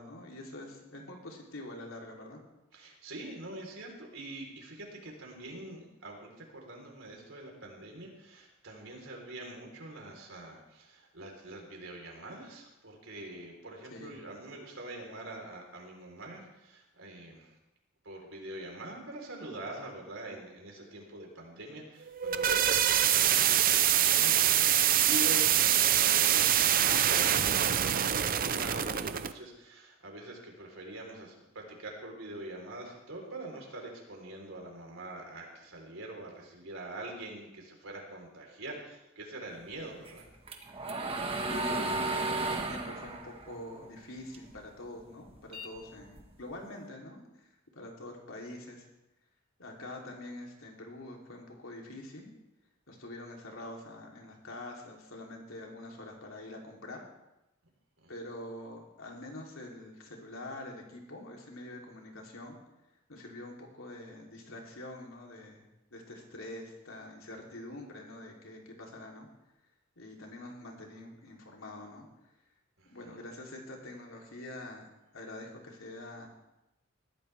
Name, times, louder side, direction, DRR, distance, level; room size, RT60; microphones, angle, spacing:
voice 1, 0.0-2.4 13.9-14.2 41.5-47.5 47.7-48.9 49.6-52.3 52.9-57.0 58.1-62.6 63.1-69.3 70.0-72.0 72.8-76.3, left 1 dB, 85° left, -1 dB, 3.2 m, -45 dB
voice 2, 2.7-17.6 18.0-40.3 58.0-58.1 72.8-73.1, right 1 dB, 80° right, 0 dB, 3.8 m, -44 dB
sound 1, 22.0-29.3, right 10 dB, 45° right, 0.6 m, -25 dB
swithon-pc, 40.1-44.6 45.0-46.5, right 2 dB, 30° right, 1.5 m, -34 dB
20.0 x 14.0 x 3.4 m, 0.93 s
head